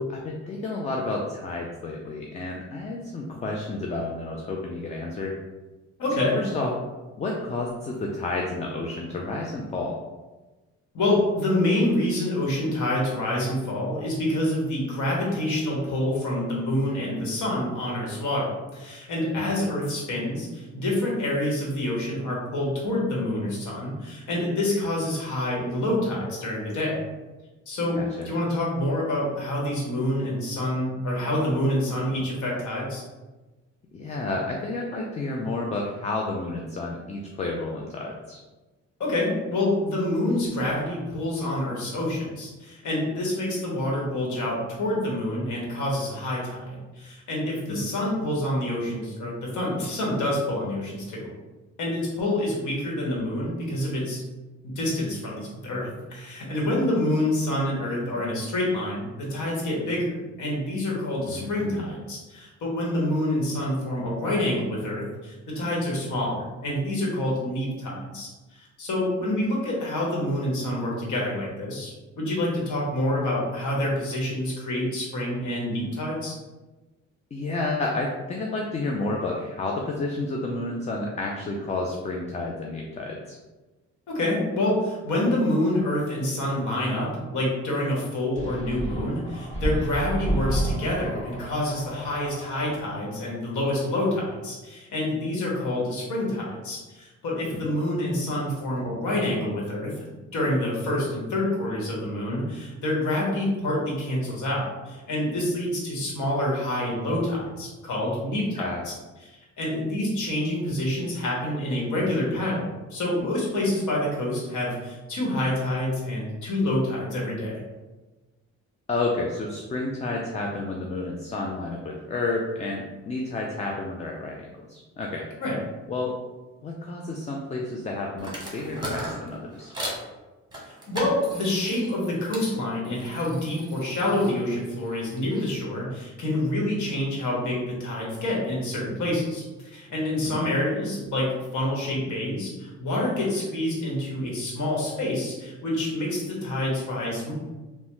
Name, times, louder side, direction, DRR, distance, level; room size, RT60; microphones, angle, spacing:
voice 1, 0.0-5.4 6.3-6.7 7.2-10.0 19.4-19.5 28.0-28.3 33.9-38.4 47.7-47.9 61.3-61.9 77.3-83.4 97.5-97.8 108.6-108.9 118.9-125.3 125.9-126.2 126.6-129.7 140.2-140.4, left 2 dB, 25° left, 0 dB, 0.3 m, -31 dB
voice 2, 6.0-6.4 10.9-27.0 27.7-33.0 39.0-51.3 51.8-54.2 54.6-76.3 84.1-100.0 100.3-108.9 109.2-117.6 125.4-125.6 130.6-147.3, left 1 dB, 75° left, -3 dB, 1.1 m, -27 dB
sound 1, 88.3-92.9, right 1 dB, 40° left, 1.4 m, -30 dB
sound 2, 128.2-130.0 130.5-132.5 132.8-135.5, equal, 15° right, 0.9 m, -37 dB
3.2 x 2.1 x 3.0 m, 1.2 s
cardioid pair, 90°, 30 cm